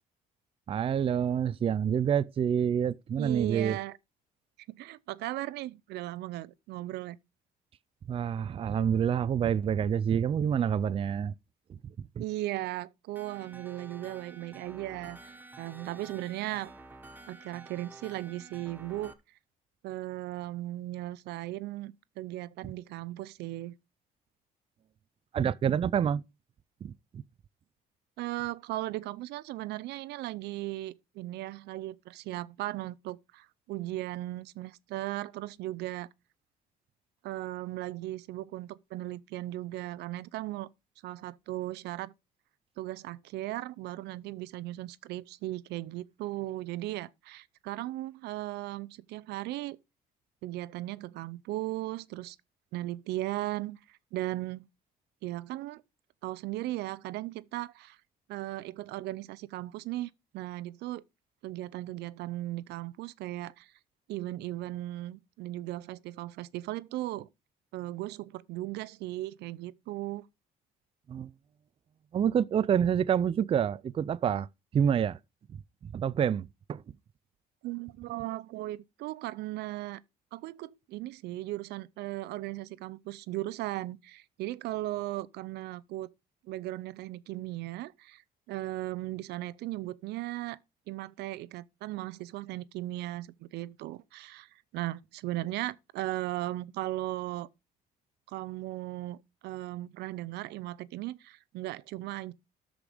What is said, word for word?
Halo, siang juga, Cit. Gimana nih, Cit? Iya, apa kabar nih? Udah lama nggak ngobrol ya? Wah, alhamdulillah aku baik-baik aja sih. Kamu gimana kabarnya? Iya, aku alhamdulillah juga baik-baik aja. Em, tapi sebenarnya akhir-akhir ini sih lagi sibuk em, nyelesain kegiatan di kampus sih. Ada kegiatan apa emang? Eh, kalau di kampus kan sebenarnya ini lagi ini ya, lagi persiapan untuk ujian semester, terus juga em, lagi sibuk untuk penelitian juga, karena itu kan mul- salah satu syarat tugas akhir baru nanti bisa nyusun skripsi kayak gitu. Jadi ya sekarang em, setiap hari kegiatannya ke kampus, terus penelitian dan ya kan tahu sendiri ya, kadang kita eh, ikut organisasi kampus nih. Nah, itu kegiatan-kegiatan di kampus kayak event-event dan juga festival-festival itu eh, gue support juga sih kayak gitu. Oh, kamu ikut organisasi kampus juga? Ikut apa? Hima ya? Atau B E M? Kalau aku itu karena aku ikut ini sih jurusan eh, organisasi kampus jurusan. Jadi kalau karena aku backgroundnya teknik kimia, em, di sana itu nyebutnya IMATE, Ikatan Mahasiswa Teknik Kimia seperti itu. Nah, sebenarnya em, kalau kamu em, pernah dengar IMATEK ini nggak cuma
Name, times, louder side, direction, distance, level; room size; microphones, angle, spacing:
voice 1, 0.7-3.8 8.1-11.3 12.0-12.2 25.3-26.2 26.8-27.2 71.1-71.3 72.1-74.5 74.7-75.2 75.9-76.8, right 8 dB, 35° right, 0.4 m, -27 dB
voice 2, 3.2-4.0 4.7-7.2 12.2-16.7 17.3-19.1 19.8-23.7 28.2-36.1 37.2-40.7 41.0-42.1 42.8-49.8 50.4-52.4 52.7-54.7 55.2-55.8 56.2-58.0 58.3-61.0 61.4-63.7 64.1-67.3 67.7-70.2 77.6-80.0 80.3-86.1 86.4-88.2 88.5-90.6 90.9-97.5 98.3-102.3, right 16 dB, 80° right, 0.6 m, -37 dB
sound 1, 13.1-19.1, right 3 dB, 10° right, 1.4 m, -50 dB
13.0 x 5.2 x 5.0 m
cardioid pair, 110°, 17 cm